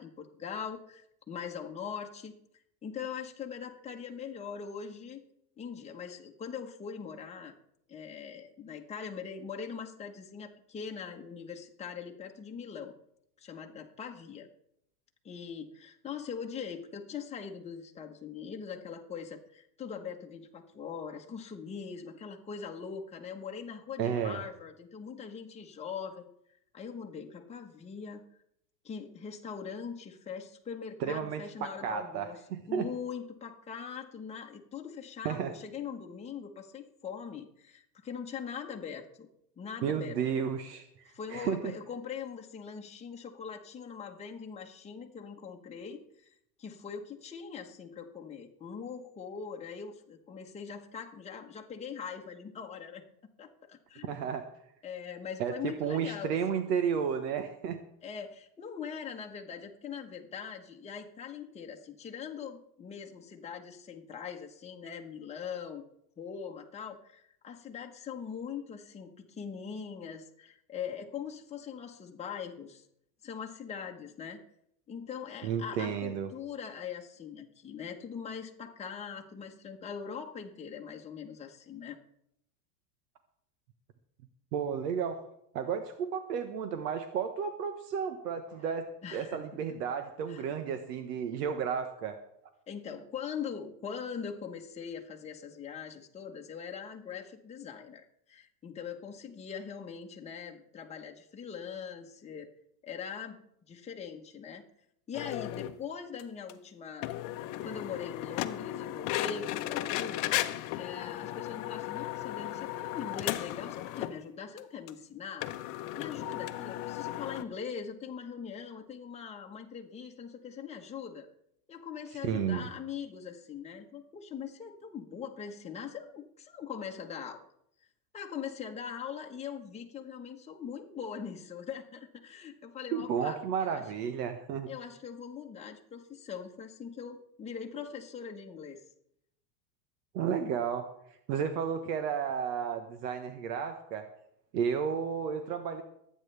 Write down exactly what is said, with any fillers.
em Portugal, mais ao norte. Então, eu acho que eu me adaptaria melhor hoje em dia. Mas quando eu fui morar é, na Itália, eu morei, morei numa cidadezinha pequena, universitária, ali perto de Milão, chamada Pavia. E, nossa, eu odiei, porque eu tinha saído dos Estados Unidos, aquela coisa, tudo aberto vinte e quatro horas, consumismo, aquela coisa louca, né? Eu morei na rua de É, Harvard, então muita gente jovem. Aí eu mudei para Pavia, que restaurante fecha, supermercado extremamente fecha na hora do pacata. almoço, muito pacato, na- e tudo fechado. Eu cheguei num domingo, eu passei fome, porque não tinha nada aberto, nada Meu aberto. Deus. Foi um, eu comprei um assim, lanchinho, chocolatinho numa vending machine que eu encontrei, que foi o que tinha assim para eu comer. Um horror. Aí eu comecei já a ficar, já, já peguei raiva ali na hora, né? É, mas É foi muito tipo um legal, extremo assim. interior, né? É, não era, na verdade, é porque, na verdade, e a Itália inteira, assim, tirando mesmo cidades centrais, assim, né, Milão, Roma, tal, as cidades são muito, assim, pequenininhas, é, é como se fossem nossos bairros, são as cidades, né? Então, é, a, a Entendo. cultura é assim aqui, né? Tudo mais pacato, mais tranquilo. A Europa inteira é mais ou menos assim, né? Pô, legal. Agora, desculpa a pergunta, mas qual a tua profissão para te dar essa liberdade tão grande assim de geográfica? Então, quando, quando eu comecei a fazer essas viagens todas, eu era graphic designer. Então, eu conseguia realmente, né, trabalhar de freelancer, era diferente, né? E aí, depois da minha última, quando eu morei em Londres e voltei para o Brasil, é, as pessoas me falaram assim: Nossa, Dani, você tem um inglês legal, você não quer me ajudar? Você não quer me ensinar? Me ajuda aqui, eu preciso falar inglês, eu tenho uma reunião, eu tenho uma, uma entrevista, não sei o que, você me ajuda? E eu comecei a ajudar Sim. amigos assim, né? Ele falou: Puxa, mas você é tão boa para ensinar, você não, por que você não começa a dar aula? Aí eu comecei a dar aula e eu vi que eu realmente sou muito boa nisso, né? Eu falei: Que bom, que Opa, eu acho que maravilha. eu acho que eu vou mudar de profissão. E foi assim que eu virei professora de inglês. Legal. Você falou que era designer gráfica. Eu, eu trabalhei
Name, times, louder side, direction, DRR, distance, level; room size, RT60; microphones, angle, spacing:
voice 1, 0.0-2.3 2.8-5.2 5.6-7.5 7.9-12.9 13.4-14.5 15.2-26.3 26.7-28.2 28.8-32.4 32.7-39.3 39.6-40.2 41.1-46.0 46.6-53.0 53.4-54.2 54.8-56.6 58.0-65.8 66.2-72.8 73.2-74.4 74.9-82.0 89.0-89.4 90.3-90.4 92.7-102.5 102.8-103.4 103.7-104.6 105.1-110.2 110.8-121.3 121.7-127.4 128.1-133.9 134.7-138.8, left 7 dB, 15° left, 1 dB, 1.2 m, -42 dB
voice 2, 24.0-24.4 31.0-32.9 35.2-35.5 39.8-40.9 41.3-41.7 54.1-54.5 55.4-57.8 75.4-76.3 84.5-85.2 85.5-92.2 122.2-122.7 132.9-134.7 140.1-140.8 141.3-144.1 144.5-145.8, right 7 dB, 80° right, 8 dB, 1.3 m, -32 dB
sound 1, 105.1-105.8 106.2-106.3 106.5-106.6 107.0-114.2 114.6-114.7 114.9-115.0 115.4-117.4, left 14 dB, 40° left, 0.8 m, -35 dB
23.5 x 9.1 x 3.4 m, 0.73 s
supercardioid pair, 135°, 48 cm